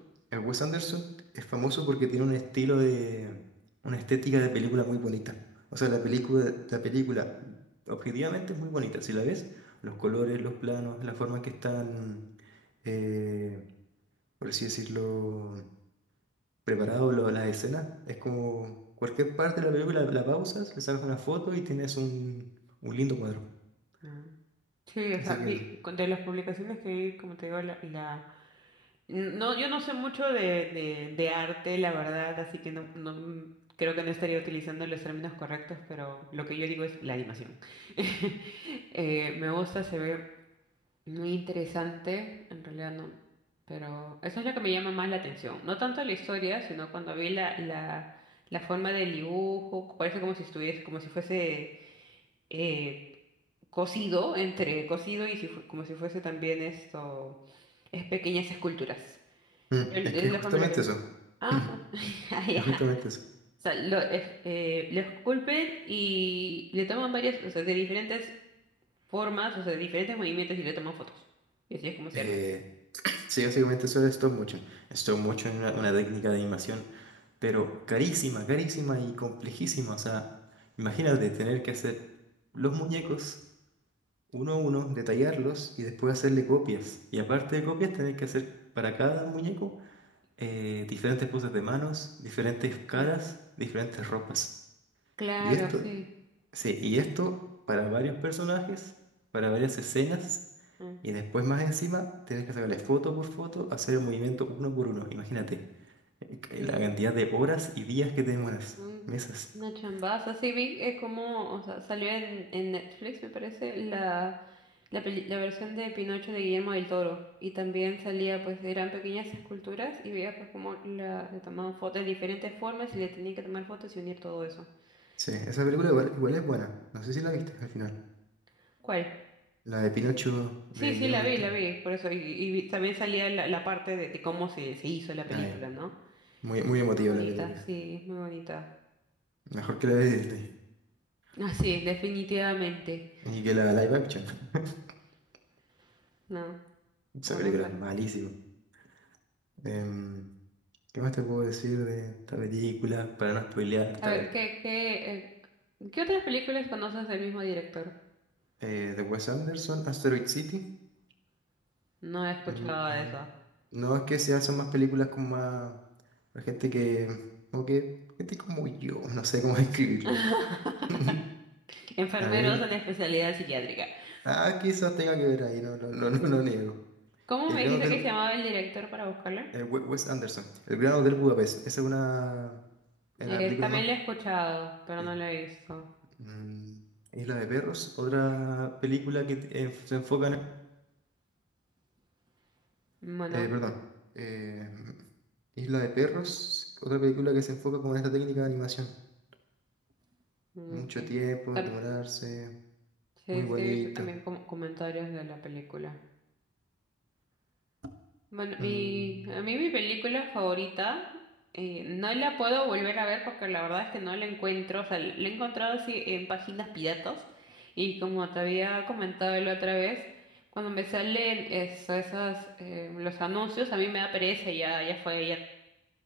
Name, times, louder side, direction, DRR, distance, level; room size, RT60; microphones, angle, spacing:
voice 1, 0.3-1.0 1.3-3.4 3.8-5.2 5.7-7.5 7.9-9.4 9.8-12.2 12.8-13.6 14.4-15.6 16.7-18.7 19.0-22.4 22.8-23.4 25.3-25.6 59.7-59.9 60.2-61.0 61.5-61.7 62.6-63.2 72.1-72.6 73.0-80.2 80.8-81.9 82.5-83.3 84.3-88.4 88.7-89.7 90.4-94.5 95.4-95.8 96.5-97.3 97.7-98.9 99.3-100.4 101.0-105.6 106.3-108.7 109.1-109.4 125.2-127.9 129.7-131.3 135.3-135.5 136.4-137.6 139.5-140.5 143.2-144.7 147.2-148.3 149.6-150.3 150.9-154.2 158.6-160.6 162.5-163.1 163.7-165.8 166.3-167.2 167.5-167.9 168.2-170.1 170.9-171.2 172.2-172.6 174.2-176.7 177.5-178.0 179.5-182.6 183.2-183.8 185.0-185.1 186.2-186.8 187.1-190.4 193.3-193.7 194.1-194.9 195.6-198.9 200.7-202.5 203.3-204.1 208.6-209.3, right 2 dB, 65° right, 5 dB, 1.6 m, -30 dB
voice 2, 24.0-24.4 24.9-25.6 25.8-28.4 29.1-33.5 33.8-40.2 41.1-43.1 43.7-48.0 48.5-52.2 52.5-53.0 53.7-57.6 57.9-59.2 59.9-60.7 61.4-62.8 63.6-68.3 69.1-71.2 71.7-72.4 92.9-93.1 95.2-96.0 100.8-101.0 106.6-106.9 108.8-109.0 109.5-114.6 114.9-124.7 128.8-129.1 130.8-135.9 137.0-138.7 141.3-143.4 146.3-146.6 147.3-147.8 154.0-155.2 155.8-157.9 162.0-163.3 170.0-170.9 171.7-174.3 177.3-179.5 183.2-185.8 193.0-193.5 200.5-201.1 201.5-201.7 203.3-206.0 208.3-211.1 211.5-220.0 220.6-225.4, right 1 dB, 20° right, 5 dB, 1.0 m, -33 dB
26.5 x 12.5 x 3.2 m, 0.86 s
head